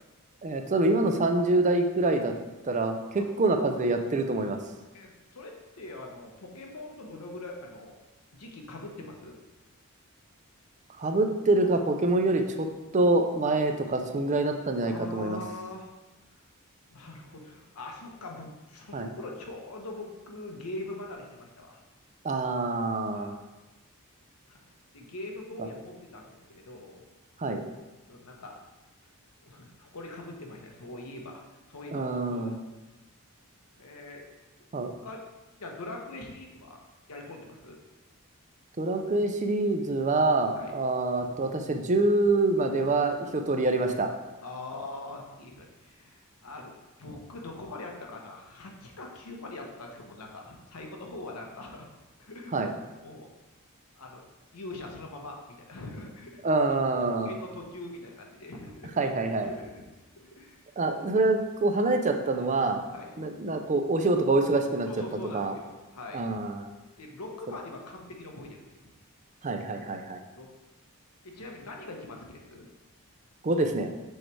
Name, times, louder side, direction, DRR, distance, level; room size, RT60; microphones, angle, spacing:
voice 1, 0.4-2.3 2.6-4.6 11.0-12.7 12.9-15.4 18.9-19.1 22.2-23.3 27.4-27.6 31.9-32.5 34.7-34.9 38.8-44.1 52.5-52.7 56.4-57.3 59.0-59.5 60.8-62.8 63.2-64.9 65.3-65.5 66.1-66.7 69.4-70.2 73.4-73.9, right 2 dB, 35° right, 5 dB, 0.5 m, -26 dB
voice 2, 4.9-8.0 8.3-9.4 14.8-15.9 16.9-21.8 23.1-23.4 24.5-24.6 24.9-27.0 28.1-28.6 29.4-31.4 31.7-32.6 33.8-34.2 34.9-35.2 35.6-36.8 37.1-37.8 40.5-40.7 41.2-41.3 44.4-46.7 47.0-51.9 52.2-52.7 53.0-53.3 53.9-54.2 54.5-56.4 57.0-58.9 59.4-59.8 60.2-60.8 62.9-63.1 64.9-66.3 67.0-68.8 70.4-70.5 71.2-72.7, left 2 dB, 85° left, 1 dB, 1.0 m, -42 dB
6.4 x 3.2 x 4.6 m, 1.1 s
head